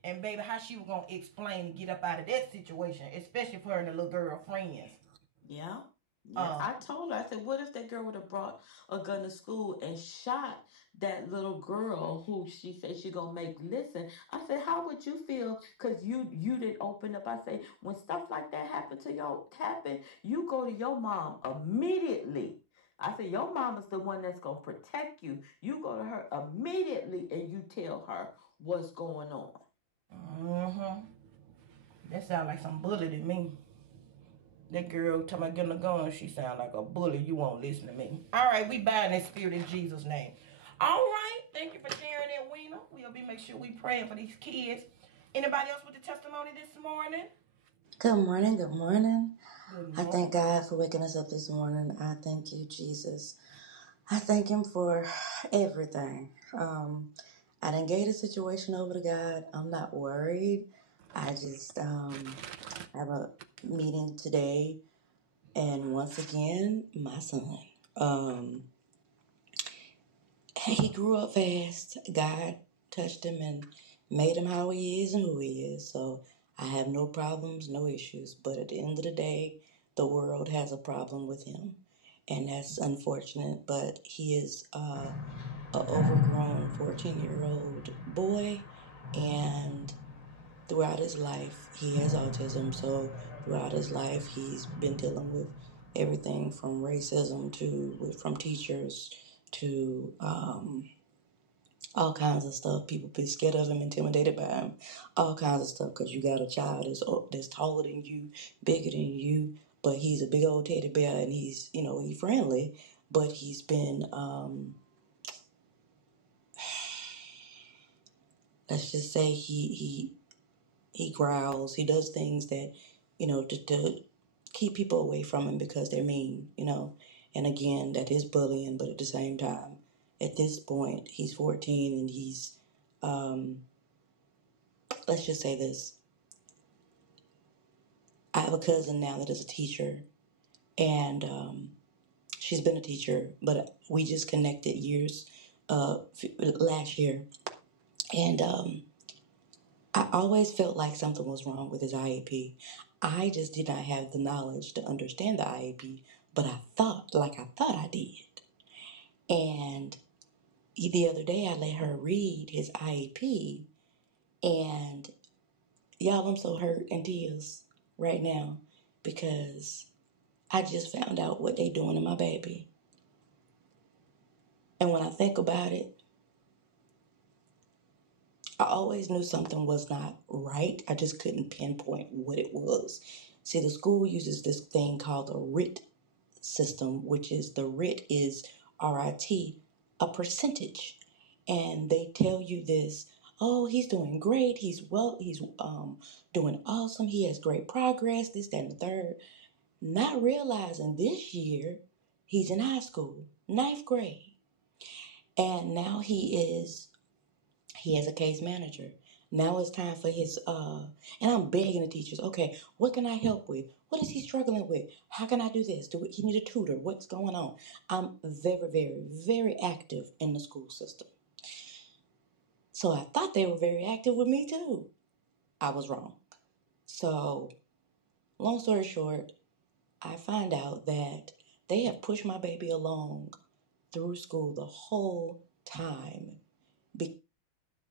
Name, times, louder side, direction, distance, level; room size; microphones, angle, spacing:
voice 1, 0.0-5.0 6.4-6.7 30.1-47.3 49.7-50.2 61.1-61.3 62.1-62.9, right 10 dB, 90° right, 1.8 m, -35 dB
voice 2, 5.4-5.8 6.2-22.5 22.8-29.5, left 5 dB, 60° left, 2.2 m, -36 dB
voice 3, 48.0-57.4 57.6-60.6 61.1-62.4 62.9-63.3 63.6-64.8 65.6-67.7 68.0-68.6 69.6-69.9 70.6-72.6 72.9-76.2 76.6-79.5 80.0-81.7 82.3-85.1 85.7-88.6 89.1-89.9 90.7-93.1 93.5-95.5 95.9-100.9 101.9-109.5 109.8-114.7 115.2-115.4 116.6-117.7 118.7-120.1 120.9-122.9 123.2-124.0 124.5-129.8 130.2-132.5 133.0-133.6 134.9-135.9 138.3-140.0 140.8-141.7 142.3-147.2 148.0-148.8 149.9-156.0 156.3-158.2 158.7-160.0 160.8-163.6 164.4-165.0 166.0-167.6 168.0-168.6 169.0-169.8 170.5-172.6 174.8-175.9 178.5-185.7 186.4-189.5 190.0-190.9 191.5-193.0 193.4-199.5 199.8-201.8 202.3-204.2 204.8-206.9 207.7-213.6 213.9-220.9 221.4-221.9 222.7-224.8 225.6-226.1 226.9-227.5 228.4-229.3 230.0-231.2 231.7-233.3 233.9-235.4 235.7-236.4 236.9-237.1, right 6 dB, 60° right, 2.0 m, -31 dB
sound 1, 84.9-97.0, left 3 dB, 75° left, 3.8 m, -36 dB
20.0 x 9.7 x 2.5 m
omnidirectional pair, 2.4 m